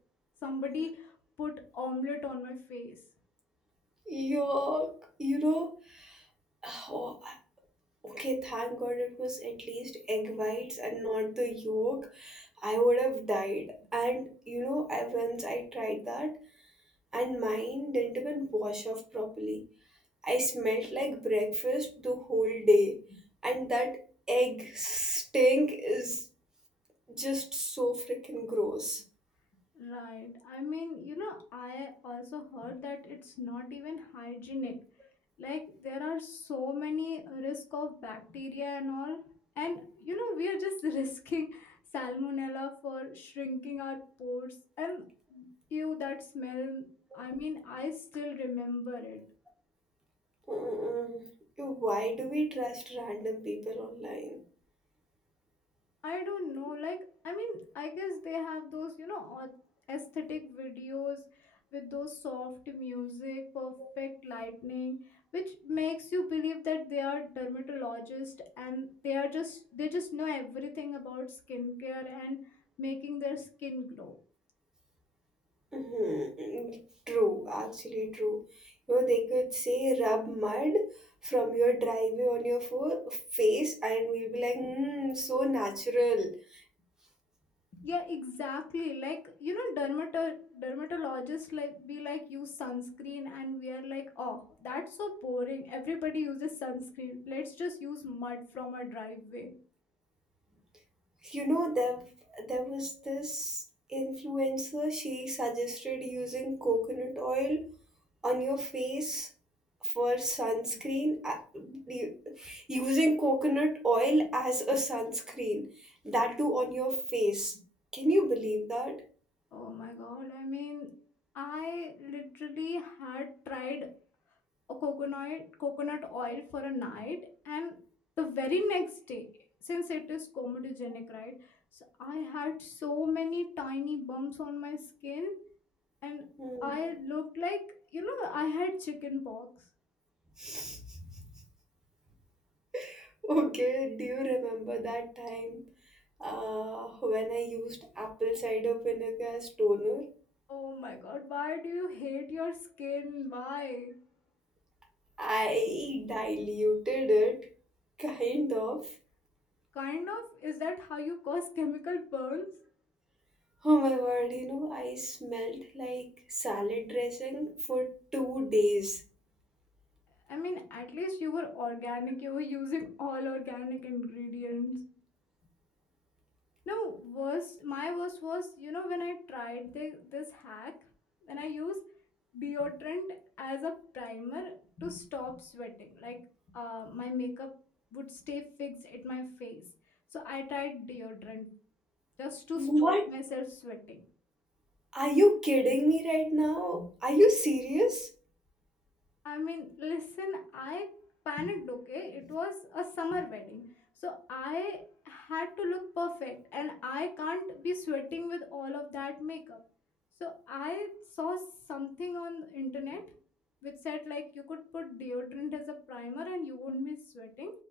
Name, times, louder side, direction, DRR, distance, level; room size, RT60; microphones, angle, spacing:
voice 1, 0.4-3.0 29.7-34.8 35.4-39.2 39.6-45.0 45.3-45.5 45.7-46.8 47.1-49.2 56.0-57.0 57.2-59.5 59.9-72.4 72.8-74.1 87.7-99.5 119.5-120.9 121.3-123.9 124.7-127.2 127.4-127.7 128.2-129.3 129.6-131.6 132.0-135.3 136.0-136.2 136.6-137.6 137.9-139.5 150.5-153.9 159.7-162.5 170.3-174.9 176.7-180.7 181.2-181.8 182.3-183.1 183.4-186.2 186.5-187.5 187.9-189.6 190.1-191.5 192.2-194.0 196.7-196.9 199.2-200.9 201.2-203.6 204.0-209.6 210.2-211.4 211.7-213.0 213.6-217.5, left 4 dB, 55° left, 4 dB, 1.2 m, -37 dB
voice 2, 4.1-4.9 5.2-6.2 6.6-7.4 8.0-16.3 17.1-19.6 20.2-23.0 23.4-24.0 24.3-26.3 27.1-29.0 50.5-54.4 63.8-63.9 75.7-80.9 81.2-86.6 101.2-103.6 103.9-107.6 108.2-109.3 109.8-117.6 117.9-119.0 136.4-136.7 140.4-141.0 142.7-145.6 146.2-150.1 155.2-157.5 158.0-158.9 163.6-169.0 192.6-193.0 194.9-198.1, equal, 15° right, 3 dB, 1.2 m, -30 dB
4.8 x 2.6 x 4.0 m, 0.39 s
cardioid pair, 115°, 4 cm